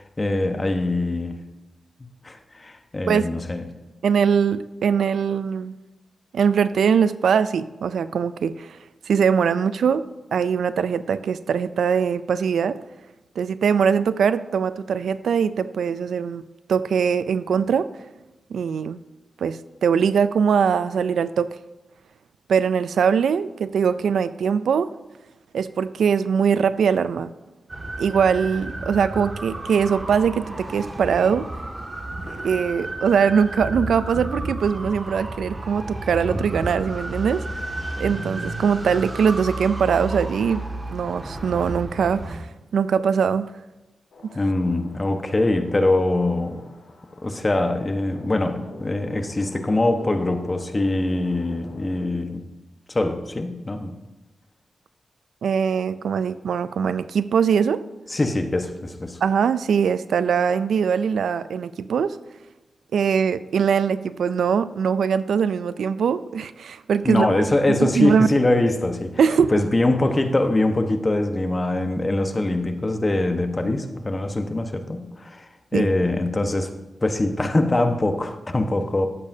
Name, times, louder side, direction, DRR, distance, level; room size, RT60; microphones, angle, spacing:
voice 1, 0.0-1.4 2.0-3.6 44.3-46.6 47.2-52.4 52.9-53.9 58.1-59.2 67.0-69.2 69.5-76.7 77.0-79.1, left 2 dB, 30° left, 6 dB, 1.2 m, -23 dB
voice 2, 4.0-5.7 6.3-8.8 9.1-10.0 10.3-12.8 13.4-16.4 16.7-17.9 18.5-19.0 19.4-21.5 22.5-24.9 25.5-27.3 28.0-31.5 32.3-37.4 38.0-40.6 40.9-42.5 42.7-43.5 44.2-44.3 55.4-57.8 59.2-62.2 62.9-67.3 67.7-68.3 69.2-69.5 75.7-75.9, right 6 dB, 85° right, 14 dB, 0.4 m, -21 dB
siren in nyc, 27.7-42.4, right 1 dB, 30° right, 1.9 m, -32 dB
sound 1, 44.1-52.0, left 2 dB, 80° left, 2.7 m, -45 dB
13.5 x 8.4 x 2.8 m, 1.0 s
cardioid pair, 55°, 0 cm